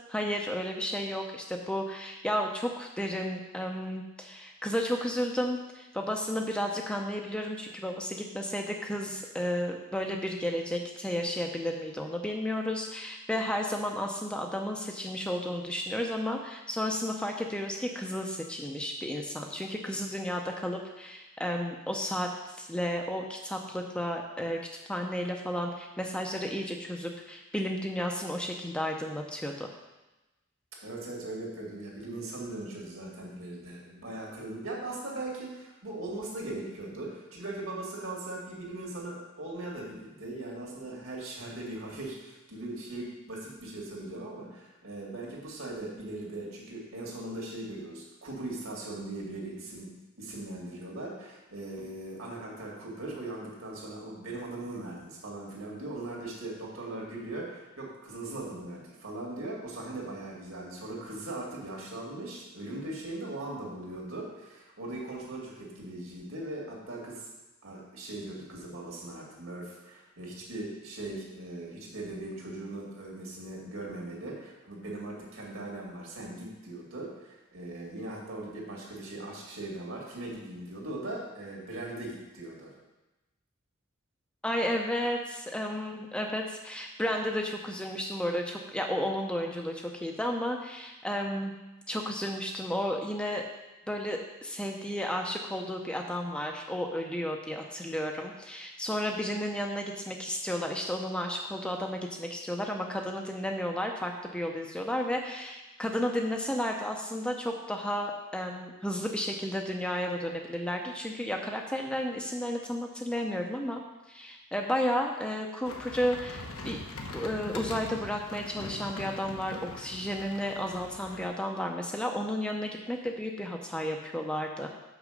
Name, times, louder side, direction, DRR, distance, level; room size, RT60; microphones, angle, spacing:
voice 1, 0.1-24.6 24.9-29.7 84.4-91.5 91.9-93.4 93.9-113.8 114.1-116.8 117.1-124.7, equal, 5° left, 1 dB, 0.6 m, -32 dB
voice 2, 30.8-67.3 67.6-82.7, right 2 dB, 70° right, -2 dB, 2.4 m, -39 dB
sound 1, 115.6-121.3, left 2 dB, 80° left, 1.0 m, -42 dB
6.6 x 6.1 x 5.1 m, 1.0 s
head